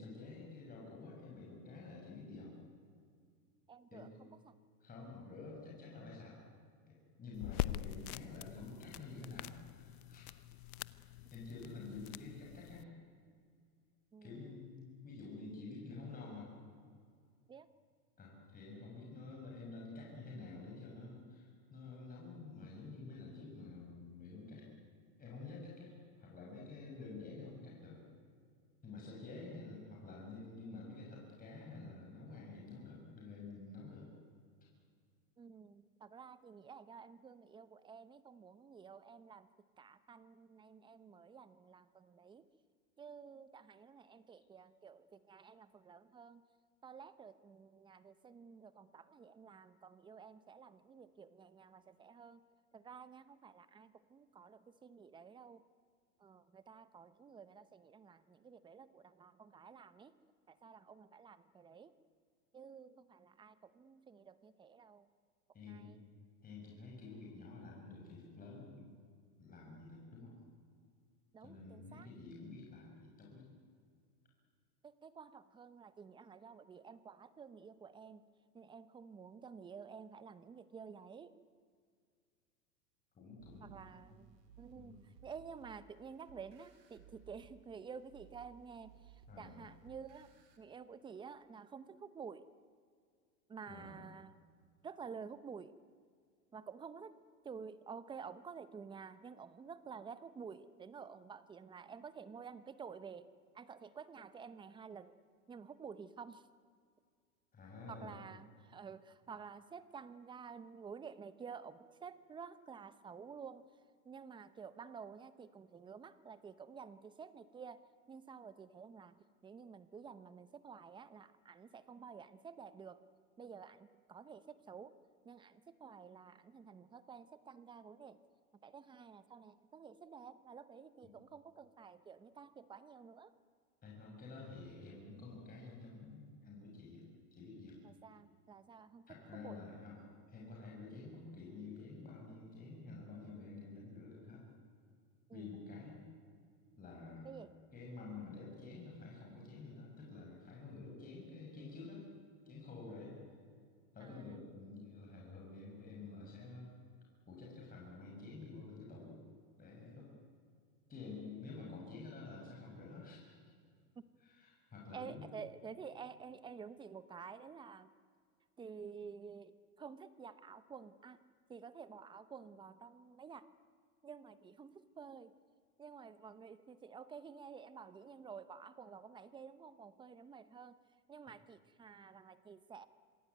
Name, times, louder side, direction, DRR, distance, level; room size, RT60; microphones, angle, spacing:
voice 1, 0.0-2.6 3.9-4.1 4.8-6.4 6.9-10.3 11.3-12.9 14.2-16.5 18.2-24.7 25.2-28.0 28.8-34.1 65.5-66.0 66.4-68.9 69.4-70.4 71.4-73.4 83.1-84.2 84.8-85.0 89.3-89.6 93.7-94.0 107.5-108.1 133.8-137.0 137.3-137.8 139.1-140.0 140.3-144.4 145.3-146.0 146.8-147.3 147.7-152.0 152.5-153.1 153.9-156.7 157.3-159.2 159.6-160.1 160.9-163.4 164.2-165.3, left 3 dB, 15° left, -3 dB, 6.3 m, -50 dB
voice 2, 3.7-4.6 14.1-14.6 17.5-17.7 35.4-39.5 39.8-42.5 43.0-46.4 46.8-52.4 52.7-55.6 56.2-60.1 60.5-61.9 62.5-65.1 65.7-66.0 71.3-72.1 74.8-78.2 78.5-81.3 83.6-92.5 93.5-94.4 94.8-95.7 96.5-97.2 97.4-105.2 105.5-106.5 107.9-113.7 114.0-123.0 123.4-125.0 125.2-128.2 128.6-133.3 137.8-139.6 145.3-145.5 147.2-147.5 154.0-154.4 164.9-167.9 168.6-171.2 171.5-173.5 174.0-175.3 175.8-180.8 181.1-182.9, right 6 dB, 10° right, 15 dB, 0.7 m, -52 dB
sound 1, 7.3-12.8, left 15 dB, 65° left, 0.9 m, -44 dB
sound 2, 83.4-90.6, right 8 dB, 90° right, 4.3 m, -62 dB
27.0 x 20.5 x 9.4 m, 2.1 s
supercardioid pair, 140°, 48 cm